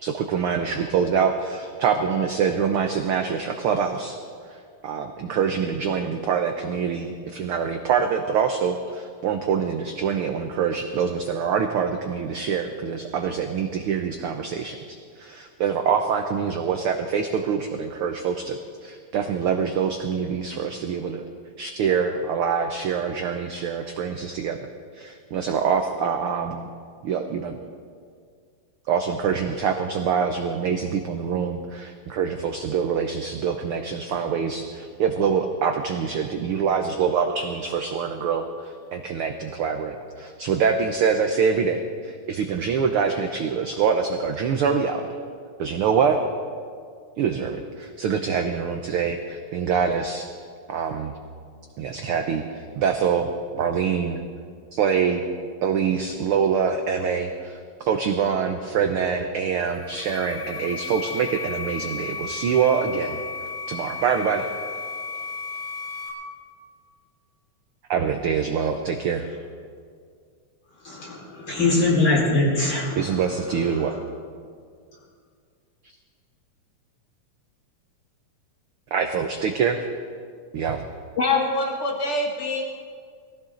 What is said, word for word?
So quick reminder, should we close out? Top of the room, it says your Mindset Mastery. That's our clubhouse. Uh, encouraging you to join and be part of that community if you're not already a part of it, but also more importantly than just joining it, I want to encourage those of us that are already part of the community to share, because there's others that need to hear these conversations. There's our offline communities or WhatsApp and Facebook groups, but I encourage folks to definitely leverage those communities for us to be able to share our lives, share our journeys, share our experiences together. We also have our off, uh, um, you know, you know, also encouraging you to tap on some bios. You have amazing people in the room, encouraging folks to build relationships, build connections, find ways. We have global opportunities here to utilize those global opportunities for us to learn and grow and connect and collaborate. So with that being said, as I say every day, if you can dream what God can achieve, let's go out, let's make our dreams our reality. Because you know what? You deserve it. So good to have you in the room today. And God is, um, yes, Kathy, Bethel, Marlene, Clay, Elise, Lola, M A, Coach Yvonne, Frednan, A M, Sharon, and Ace. Folks, make it an amazing day. We'll see you all again tomorrow. Bye, everybody. Have a good day as well. Take care. Peace and blessings. Peace and blessings to you as well. All right, folks, take care. Be out. Have a wonderful day, B.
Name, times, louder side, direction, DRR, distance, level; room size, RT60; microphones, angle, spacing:
voice 1, 0.0-4.2 4.5-21.2 21.6-24.6 24.9-26.7 27.0-27.6 28.9-45.1 45.6-46.2 47.2-50.3 50.7-51.1 51.8-54.2 54.7-55.2 55.6-63.2 63.7-64.5 67.9-69.3 73.0-74.0 78.9-79.9 80.5-80.8, right 6 dB, 75° right, 5 dB, 1.3 m, -25 dB
sound 1, 59.6-66.1, left 4 dB, 85° left, 5.7 m, -34 dB
voice 2, 71.5-73.2 73.8-74.0, left 2 dB, 35° left, -6 dB, 5.2 m, -21 dB
voice 3, 81.2-82.6, left 3 dB, 60° left, 1 dB, 0.7 m, -24 dB
22.0 x 15.5 x 3.9 m, 2.1 s
omnidirectional pair, 3.3 m